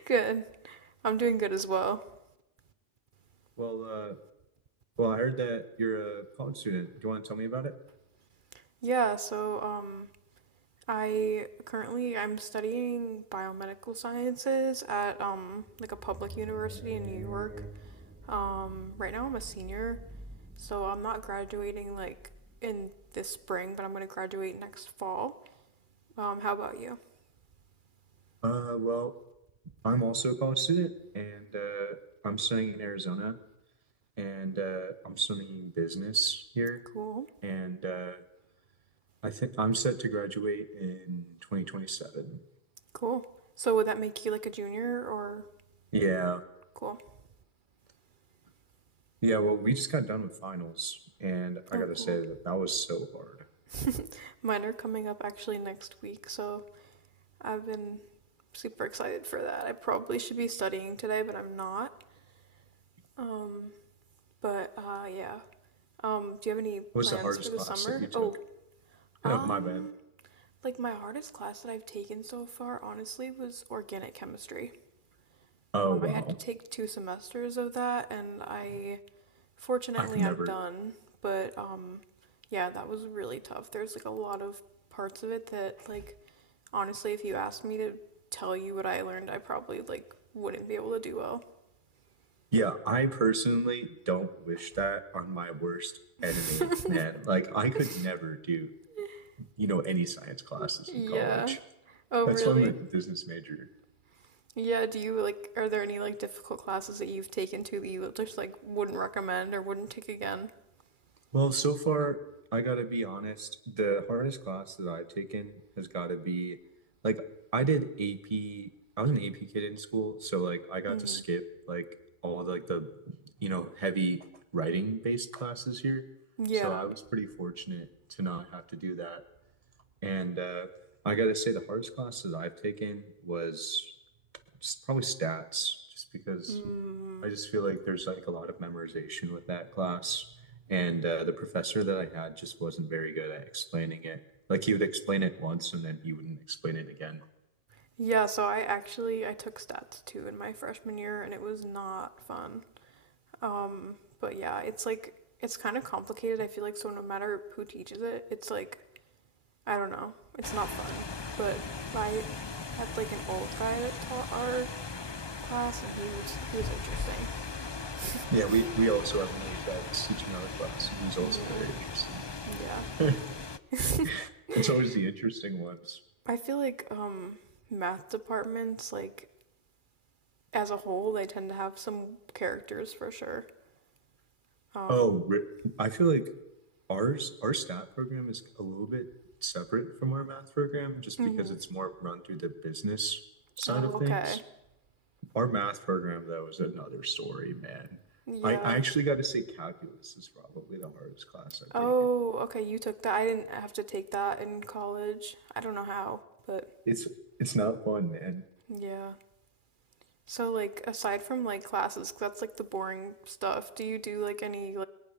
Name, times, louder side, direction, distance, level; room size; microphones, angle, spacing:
voice 1, 0.0-2.0 8.8-10.1 10.9-17.5 17.8-18.0 18.3-20.0 20.6-22.2 22.6-25.3 26.2-27.0 36.9-37.3 42.9-43.3 43.6-45.4 46.8-47.0 51.7-52.2 53.7-56.6 57.4-58.0 58.5-61.9 63.2-63.7 64.4-65.5 66.0-68.3 69.2-69.9 70.6-74.7 75.8-79.0 79.6-80.9 81.2-82.0 82.5-84.6 84.9-86.1 86.7-88.0 88.3-90.0 90.3-91.4 96.2-97.0 97.8-98.0 99.0-99.3 100.6-101.6 101.9-102.7 104.6-110.5 120.9-121.2 126.4-126.9 136.5-137.3 148.0-152.6 153.4-155.0 155.4-158.7 159.7-161.1 161.4-161.6 161.9-162.2 162.7-164.7 165.4-167.3 168.0-168.3 171.2-171.7 172.5-172.9 173.7-174.1 174.5-174.8 176.3-177.4 177.7-179.1 180.5-183.4 184.7-185.1 191.2-191.6 193.7-194.4 198.3-198.8 201.7-206.2 206.5-206.6 208.7-209.2 210.3-214.8, right 5 dB, 50° right, 1.1 m, -34 dB
voice 2, 3.6-4.2 5.0-7.7 28.4-29.1 29.8-32.0 32.2-33.4 34.2-36.8 37.4-38.2 39.2-42.4 45.9-46.4 49.2-53.4 66.9-68.3 69.2-69.9 75.7-76.4 80.0-80.5 92.5-95.9 96.2-98.7 99.6-101.6 102.2-103.7 111.3-112.2 112.5-116.6 117.0-117.2 117.5-118.7 119.0-121.4 121.7-121.8 122.2-124.2 124.5-126.0 126.6-127.9 128.2-129.2 130.0-130.7 131.0-133.9 134.6-136.6 137.2-140.2 140.7-144.2 144.5-147.2 168.3-172.2 173.0-173.2 174.0-174.3 174.5-176.0 184.9-186.2 186.9-189.1 189.4-193.2 193.6-194.4 195.3-197.9 198.4-201.9 206.9-207.1 207.4-208.4, right 4 dB, 35° right, 1.3 m, -31 dB
sound 1, 15.3-23.6, right 2 dB, 10° right, 1.2 m, -46 dB
sound 2, 160.4-173.6, left 4 dB, 30° left, 0.7 m, -38 dB
22.0 x 18.5 x 6.7 m
omnidirectional pair, 1.1 m